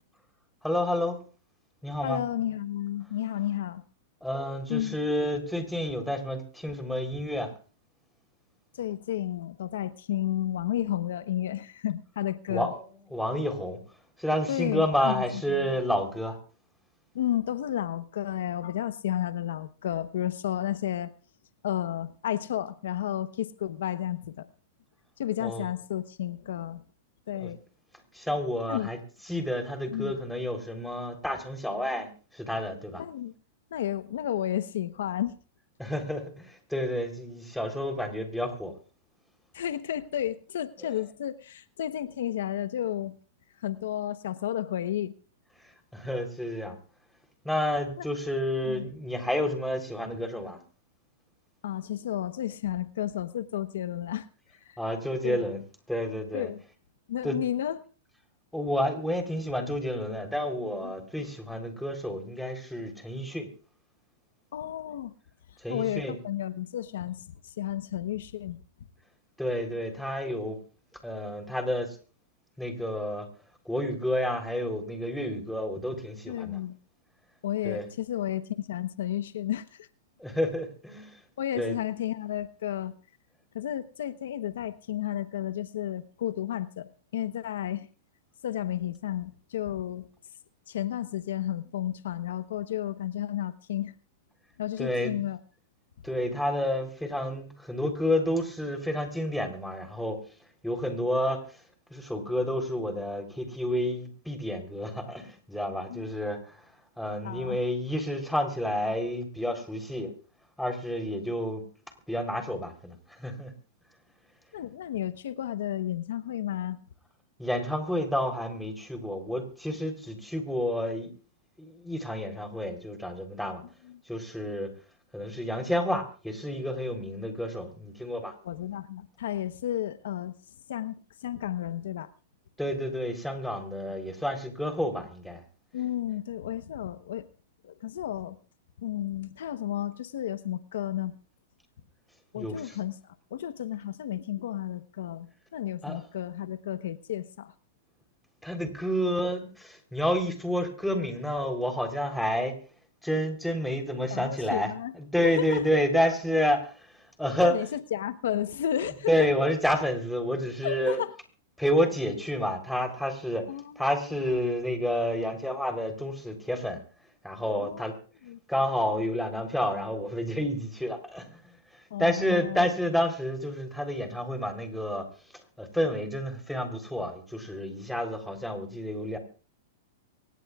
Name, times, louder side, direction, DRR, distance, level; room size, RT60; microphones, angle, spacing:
voice 1, 0.6-1.2 1.8-2.2 4.2-7.5 12.5-12.8 13.1-13.8 14.2-16.4 25.4-25.7 27.4-27.5 28.1-29.0 29.3-33.0 35.8-38.7 45.9-46.8 47.5-50.6 54.8-55.6 55.9-56.5 57.2-57.4 58.5-63.5 65.6-66.2 69.4-70.6 71.0-71.9 72.6-73.3 73.7-76.6 77.6-77.9 80.2-81.1 81.6-81.8 94.8-95.1 96.0-100.2 100.6-101.4 101.9-106.4 107.0-110.1 110.6-111.6 112.1-113.5 117.4-121.1 121.6-123.6 124.1-124.7 125.1-128.3 132.6-135.4 142.4-142.7 145.8-146.0 148.4-152.5 153.0-154.7 155.0-156.6 157.2-157.7 159.1-161.0 161.6-163.5 163.8-166.8 167.2-167.9 168.5-171.4 172.0-175.1 175.6-179.2, equal, ahead, 5 dB, 3.6 m, -29 dB
voice 2, 2.0-3.8 4.7-5.0 8.7-12.7 14.5-15.7 17.1-21.1 21.6-24.5 25.2-26.8 27.3-27.6 28.7-28.9 29.9-30.1 33.0-33.3 33.7-35.3 39.5-43.2 43.6-45.1 48.0-48.1 48.6-48.9 51.6-54.3 54.7-54.8 55.2-55.4 56.3-56.6 57.1-57.8 60.8-61.0 64.5-65.1 65.7-68.6 76.3-76.7 77.4-79.9 81.4-82.9 83.5-87.9 88.4-90.1 90.7-93.9 94.6-95.4 105.9-106.1 107.2-107.6 114.5-116.8 123.8-124.0 128.4-130.3 130.7-132.1 135.7-137.3 137.6-138.4 138.8-141.1 142.3-147.5 154.1-154.9 155.2-155.7 156.0-156.2 157.4-159.3 160.6-161.1 163.5-164.4 167.6-167.8 168.2-168.4 171.9-172.6, left 11 dB, 75° left, 12 dB, 1.0 m, -32 dB
24.0 x 19.0 x 2.4 m, 0.38 s
hypercardioid pair, 140°, 0 cm